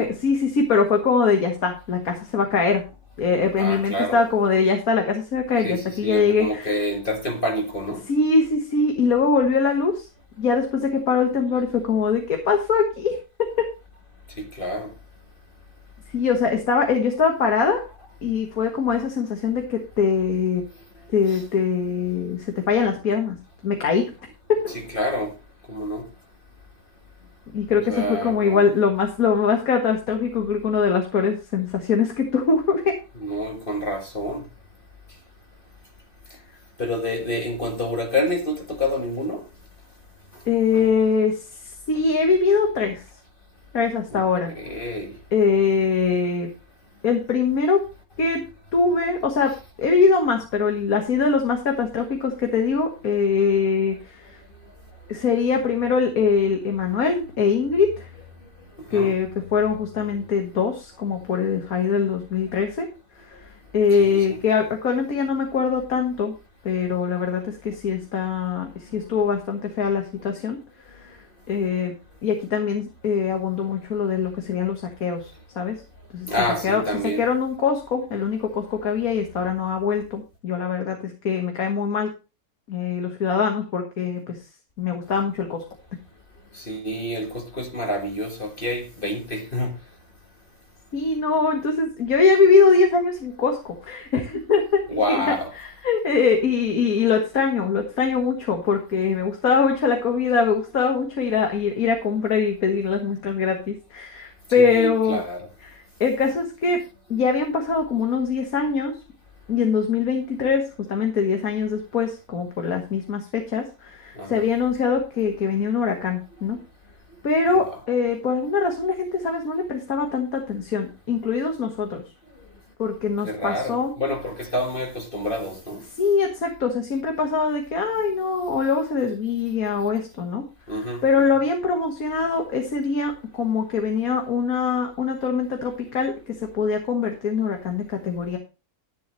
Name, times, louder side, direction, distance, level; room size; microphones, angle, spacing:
voice 1, 0.0-2.8 3.2-6.8 8.1-10.1 10.4-13.2 13.6-13.7 16.1-17.8 18.2-20.6 21.1-23.4 23.6-24.0 24.5-24.6 27.5-33.0 40.5-43.0 43.7-44.5 45.3-46.5 47.0-47.8 48.2-48.4 48.7-49.5 49.8-54.4 55.1-58.1 58.9-62.9 63.3-63.5 63.7-66.3 66.6-70.6 70.9-71.2 71.5-72.0 72.2-75.3 75.6-75.8 76.1-76.3 76.6-82.1 82.7-84.4 84.8-85.6 90.9-95.2 95.6-105.2 105.7-106.8 107.1-108.9 109.5-116.6 117.2-122.0 122.8-123.9 126.0-130.4 131.0-138.4, left 5 dB, 70° left, 1.9 m, -22 dB
voice 2, 3.6-4.2 5.6-8.0 14.4-14.9 21.3-21.4 24.7-25.3 25.7-26.1 27.9-28.6 33.2-34.4 36.8-39.4 40.7-40.9 44.1-45.1 58.9-59.1 63.9-64.4 76.3-77.2 86.5-89.7 94.9-95.5 104.6-105.5 114.2-114.5 117.5-117.8 123.2-125.8 130.7-131.0, left 1 dB, 35° left, 1.7 m, -28 dB
11.0 x 10.0 x 3.1 m
omnidirectional pair, 1.5 m